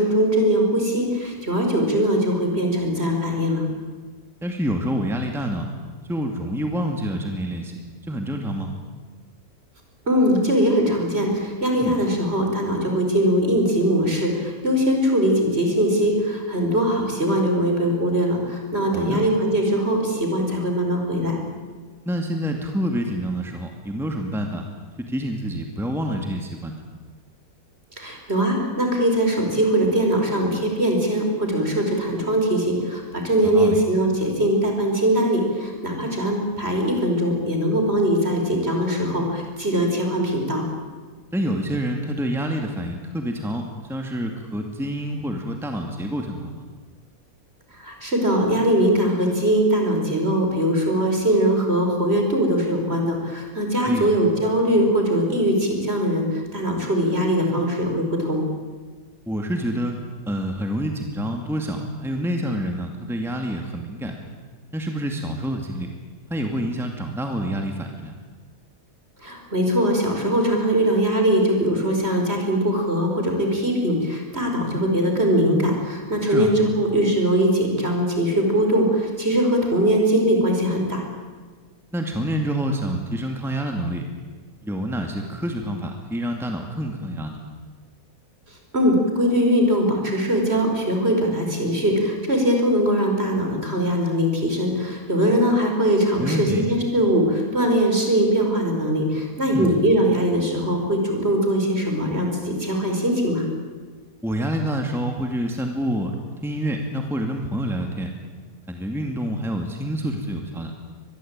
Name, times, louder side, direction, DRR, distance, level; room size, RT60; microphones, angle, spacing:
voice 1, 0.0-3.6 10.1-21.4 28.0-40.6 47.7-58.5 69.2-81.0 88.7-103.4, equal, 40° right, 2 dB, 5.4 m, -21 dB
voice 2, 4.4-5.7 6.1-7.8 8.1-8.7 11.8-12.0 18.9-19.2 22.0-24.6 25.0-26.8 33.5-33.8 41.3-46.6 53.8-54.1 59.3-60.0 60.3-64.2 64.7-65.9 66.3-68.1 76.2-76.5 81.9-84.0 84.6-87.4 96.2-96.6 99.5-99.7 104.2-106.2 106.4-108.1 108.7-110.7, equal, ahead, 3 dB, 2.3 m, -27 dB
24.5 x 20.5 x 9.0 m, 1.4 s
omnidirectional pair, 1.6 m